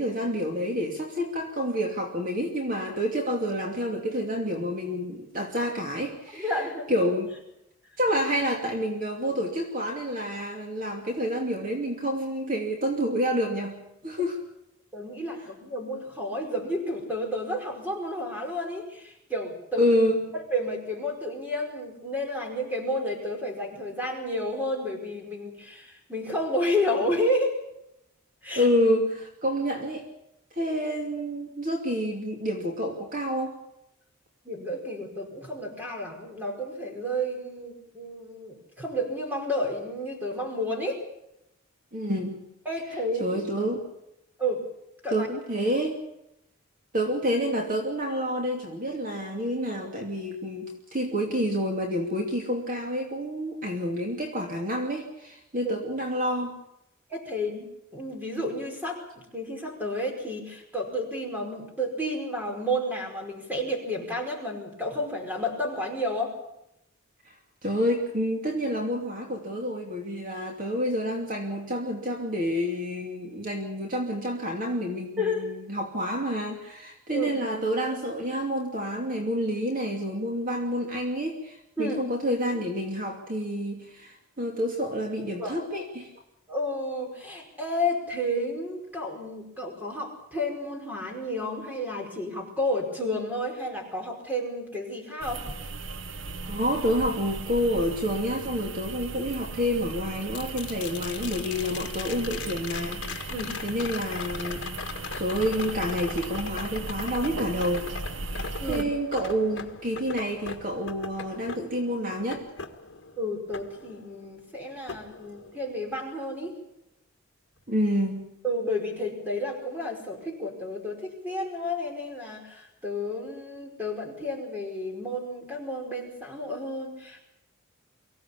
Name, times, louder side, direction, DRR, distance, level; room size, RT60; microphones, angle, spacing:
voice 1, 0.0-6.5 6.9-7.3 8.0-14.4 19.8-20.3 28.6-30.0 30.5-33.6 41.9-42.4 43.2-43.8 45.1-46.0 46.9-56.6 67.2-67.3 67.6-86.1 96.4-103.3 103.6-107.9 108.6-112.5 117.7-118.3, equal, 40° right, 2 dB, 2.7 m, -28 dB
voice 2, 6.3-6.9 14.9-19.9 20.5-27.6 28.4-28.7 34.4-41.0 42.6-43.4 44.4-44.6 45.0-45.3 55.6-55.7 57.1-57.6 57.9-59.0 59.3-66.3 75.2-75.5 77.1-77.3 81.8-82.0 85.4-85.6 86.5-95.4 103.3-103.5 108.6-108.9 113.2-116.6 118.4-127.2, left 1 dB, 10° right, 2 dB, 4.9 m, -31 dB
sound 1, 95.2-108.8, right 3 dB, 60° right, 0.9 m, -37 dB
sound 2, 100.3-114.4 114.9-115.9 118.2-118.3, left 5 dB, 55° left, 1.8 m, -39 dB
24.0 x 16.5 x 8.6 m, 0.82 s
head